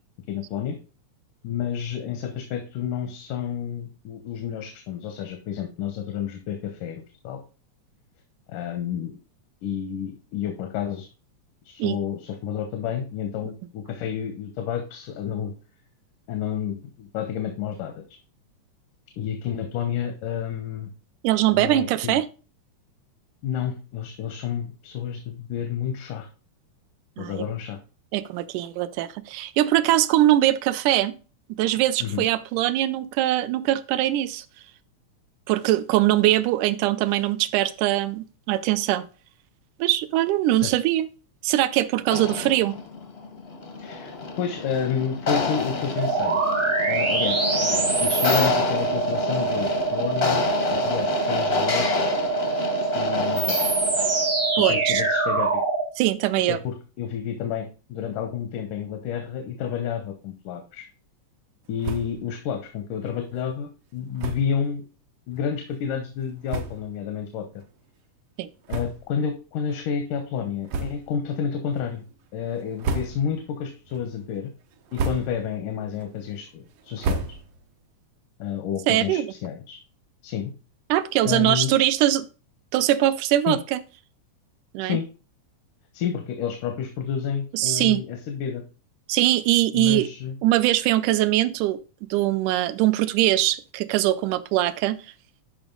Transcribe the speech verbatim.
aqui na Polónia, mas em certo aspecto não são os melhores costumes. Ou seja, por exemplo, nós adoramos beber café em Portugal. Um, e, e eu, por acaso, sou, sou fumador também, e então o café e o tabaco andam, andam praticamente mãos dadas. E aqui na Polónia... Um, eles não bebem café? Não, eles, eles são pessoas de beber muito chá. Eles Ai, adoram chá. É como aqui em Inglaterra. Eu, por acaso, como não bebo café, das vezes que fui à Polónia, nunca, nunca reparei nisso. Porque, como não bebo, então também não me desperta a atenção. Mas, olha, não Sim. sabia. Será que é por causa do frio? Pois, um, foi o que eu pensei. Uh, aliás, isto não é aquela população de Polónia, Pois. Sim, também eu. É porque eu vivi também durante algum tempo em Inglaterra e trabalhava com polacos. E os polacos com que eu trabalhava bebiam grandes quantidades de, de álcool, nomeadamente vodka. Sim. Uh, quando, eu, quando eu cheguei aqui à Polónia, é completamente o contrário. Uh, eu vejo muito poucas pessoas a beber e quando bebem é mais em ocasiões sociais. Uh, ou Sério? ocasiões especiais. Sim. Ah, porque eles um, a nós turistas estão sempre a oferecer vodka. Sim. Não é? Sim. Sim, porque eles próprios produzem Sim. Uh, essa bebida. Sim, e, Mas... e uma vez foi um casamento de, uma, de um português que casou com uma polaca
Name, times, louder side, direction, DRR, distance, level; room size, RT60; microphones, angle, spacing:
voice 1, 0.3-0.8 1.4-7.4 8.5-9.1 9.6-11.1 11.7-15.5 16.3-18.0 19.2-20.9 21.5-22.2 23.4-26.3 27.2-27.8 32.0-32.3 40.6-40.7 43.8-44.1 44.4-46.4 46.9-47.4 47.7-52.0 52.9-53.6 54.6-55.5 56.5-60.8 61.7-64.8 65.3-67.5 68.7-72.0 72.3-74.5 74.9-77.3 78.4-79.8 80.2-80.5 81.3-81.7 83.5-83.6 84.8-85.1 85.9-88.6 89.7-90.4, left 8 dB, 90° left, 5 dB, 2.6 m, -30 dB
voice 2, 21.2-22.2 27.2-27.4 28.1-31.2 31.6-34.5 35.5-39.0 39.8-41.1 41.4-42.8 54.6-55.0 56.0-56.6 68.4-68.5 78.9-79.3 80.9-82.3 82.7-83.8 84.7-85.0 87.5-88.0 89.1-90.1 90.4-91.8 92.1-95.0, right 14 dB, 85° right, 15 dB, 2.1 m, -22 dB
sound 1, 42.0-54.4, left 4 dB, 65° left, 0.6 m, -28 dB
sound 2, 46.0-55.9, right 4 dB, 40° right, 0.7 m, -24 dB
sound 3, 61.8-62.3 62.6-62.7 63.0-63.2 64.1-64.6 65.3-65.4 66.1-66.2 66.5-67.0 67.6-67.7 68.6-69.3 69.7-69.8 70.6-71.3 71.7-72.1 72.6-73.5 73.9-74.3 74.7-75.6 75.9-77.8, right 3 dB, 65° right, 1.5 m, -32 dB
11.5 x 5.2 x 3.8 m, 0.35 s
omnidirectional pair, 3.5 m